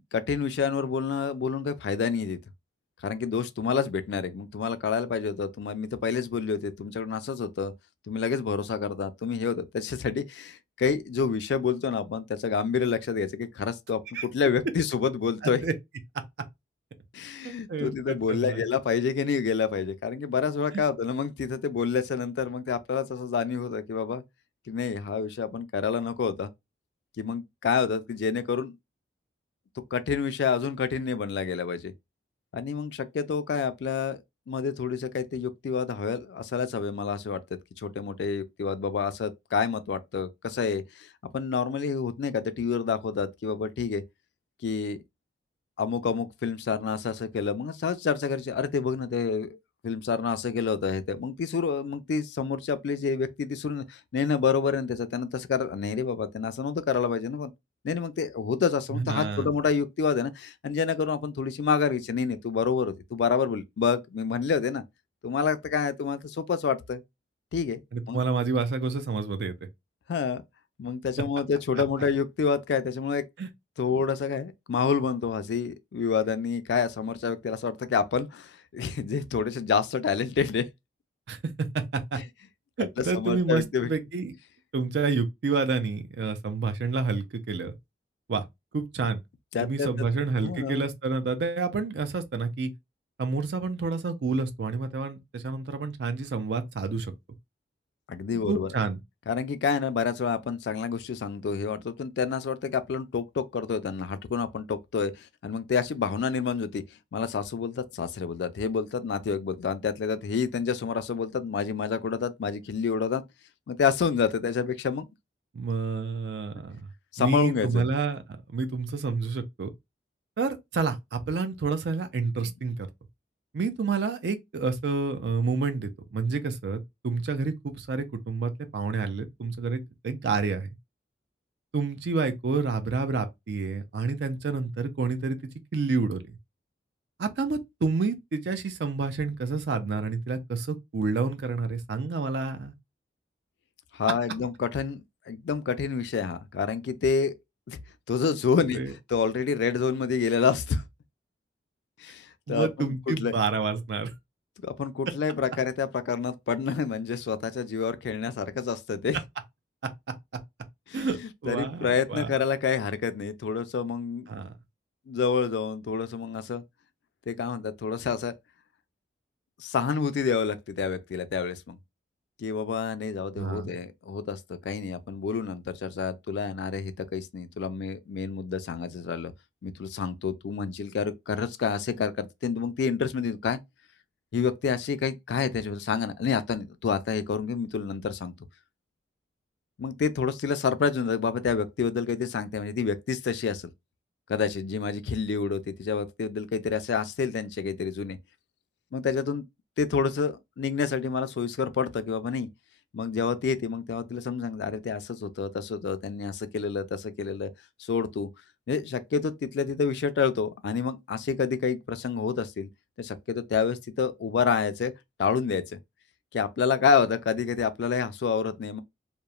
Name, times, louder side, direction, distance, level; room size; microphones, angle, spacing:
voice 1, 0.1-2.4 3.0-7.7 8.1-15.6 17.1-24.2 24.7-26.5 27.2-28.7 29.9-31.9 32.5-34.2 34.5-37.4 37.8-41.1 41.3-44.0 44.6-45.0 45.8-49.6 49.8-57.5 57.8-64.8 65.2-67.0 67.5-67.8 68.1-68.2 70.1-70.4 70.8-73.2 73.8-80.7 83.1-83.9 89.5-89.9 90.4-90.8 98.1-98.7 99.3-106.8 107.1-113.2 113.7-115.1 117.1-117.9 143.9-147.3 147.7-147.8 148.1-148.8 149.1-150.8 152.0-153.3 154.6-159.2 160.9-161.0 161.5-164.3 165.1-166.6 167.3-168.3 169.6-171.8 172.4-179.3 179.6-183.6 184.3-188.3 189.8-193.6 194.3-198.2 198.9-199.4 199.8-202.5 202.9-207.5 207.9-208.3 208.7-212.7 213.0-214.9 215.2-215.8 216.3-218.8, left 6 dB, 70° left, 0.3 m, -28 dB
voice 2, 17.4-18.6 20.7-20.8 58.9-59.5 67.9-69.5 73.4-73.5 81.3-82.2 82.8-84.3 84.7-87.7 88.3-88.4 88.7-89.2 89.6-92.7 93.2-97.1 98.5-99.0 115.5-116.9 117.2-118.2 118.5-119.7 120.4-122.9 123.5-130.7 131.7-135.4 135.7-136.2 137.2-142.7 148.7-148.9 152.5-154.1 160.9-162.3 164.3-164.5 173.3-173.7, right 4 dB, 65° right, 0.4 m, -29 dB
2.9 x 2.0 x 2.3 m
head